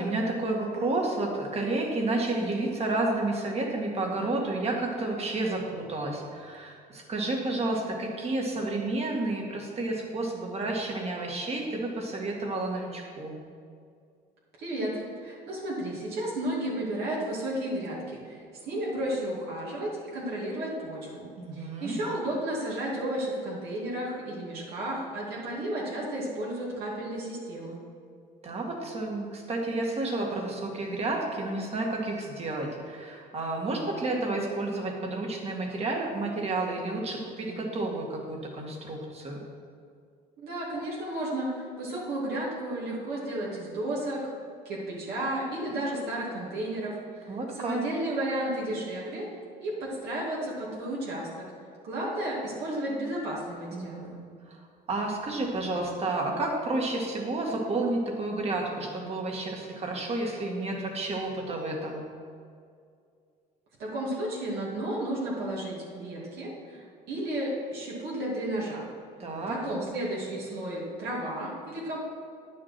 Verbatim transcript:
У меня такой вопрос. Вот коллеги начали делиться разными советами по огороду, и я как-то вообще запуталась. Скажи, пожалуйста, какие современные простые способы выращивания овощей ты бы посоветовала новичку? Привет! Ну смотри, сейчас многие выбирают высокие грядки. С ними проще ухаживать и контролировать почву. Еще Мгм. удобно сажать овощи в контейнерах или мешках, а для полива часто используют капельные системы. Да, вот, м, кстати, я слышала про высокие грядки, но не знаю, как их сделать. А можно для этого использовать подручные материалы, материалы или лучше купить готовую какую-то конструкцию? Да, конечно, можно. Высокую грядку легко сделать из досок, кирпича или даже старых контейнеров. Вот как. Самодельные варианты дешевле и подстраиваются под твой участок. Главное– использовать безопасные материалы. А скажи, пожалуйста, а как проще всего заполнить такую грядку, чтобы овощи росли хорошо, если нет вообще опыта в этом? В таком случае на дно нужно положить ветки или щепу для дренажа. Так, Потом следующий слой трава или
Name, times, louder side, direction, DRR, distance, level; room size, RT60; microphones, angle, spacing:
voice 1, 0.0-13.4 21.4-22.0 28.4-39.5 47.3-47.8 53.7-54.2 54.5-54.6 54.9-62.0 69.2-69.6, right 2 dB, 40° right, 0 dB, 2.0 m, -31 dB
voice 2, 14.6-21.3 21.5-27.8 40.4-44.3 44.6-49.3 49.6-51.4 51.8-54.1 63.8-66.8 67.1-68.8 69.5-72.0, right 1 dB, 70° right, -6 dB, 2.7 m, -33 dB
10.0 x 6.4 x 6.0 m, 2.3 s
cardioid pair, 110°, 17 cm